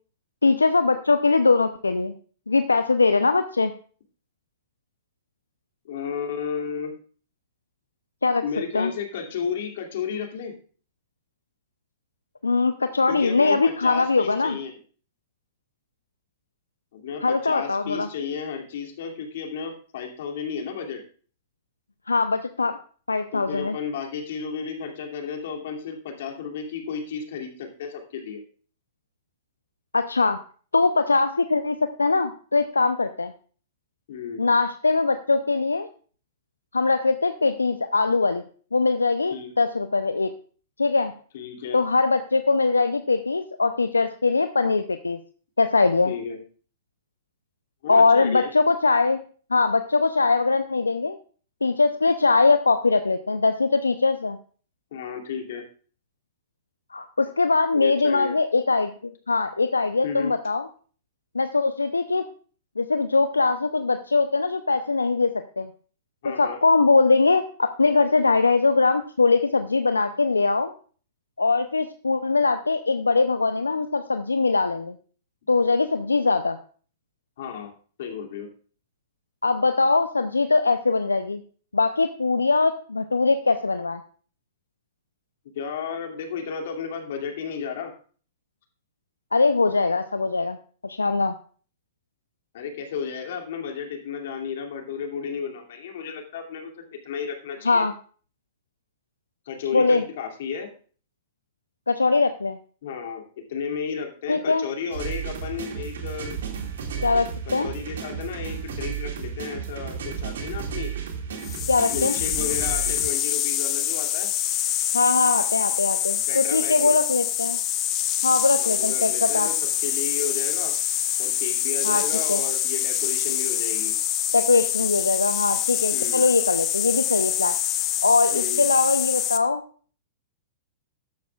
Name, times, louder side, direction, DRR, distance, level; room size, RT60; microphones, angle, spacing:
voice 1, 0.4-2.1 2.5-3.7 8.2-8.4 8.7-8.9 12.4-14.6 17.2-18.1 22.1-22.8 23.1-23.7 29.9-30.4 30.7-33.3 34.4-35.9 36.7-38.4 38.7-40.3 40.8-41.1 41.7-45.2 45.6-46.1 47.9-49.2 49.5-51.2 51.6-54.4 56.9-60.7 61.3-62.2 62.8-65.7 66.2-70.7 71.4-75.0 75.5-76.6 79.4-81.4 81.7-84.0 89.3-90.6 90.8-91.3 97.6-97.9 99.7-100.0 101.9-102.6 104.3-104.7 107.0-107.7 111.7-112.1 114.9-117.6 118.2-119.5 121.8-122.0 122.3-122.4 124.3-127.6 128.0-129.6, left 3 dB, 90° left, 10 dB, 0.6 m, -21 dB
voice 2, 5.8-6.9 8.4-10.5 13.1-14.7 16.9-21.0 23.3-28.4 34.1-34.4 39.3-39.5 41.3-41.8 46.0-46.4 47.8-48.5 54.9-55.6 57.7-58.4 60.0-60.3 66.2-66.6 77.4-77.7 78.0-78.5 85.5-87.9 92.5-97.9 99.5-100.7 102.8-106.4 107.0-110.9 111.9-114.3 116.3-117.0 118.6-119.5 119.8-120.7 121.2-124.0 125.9-126.2 128.3-128.6, left 6 dB, 60° left, 2 dB, 2.6 m, -33 dB
sound 1, 104.9-113.1, right 7 dB, 70° right, 2.2 m, -33 dB
sound 2, 111.4-129.4, left 11 dB, 35° left, 1.1 m, -25 dB
14.0 x 11.5 x 2.4 m, 0.42 s
hypercardioid pair, 105°, 0 cm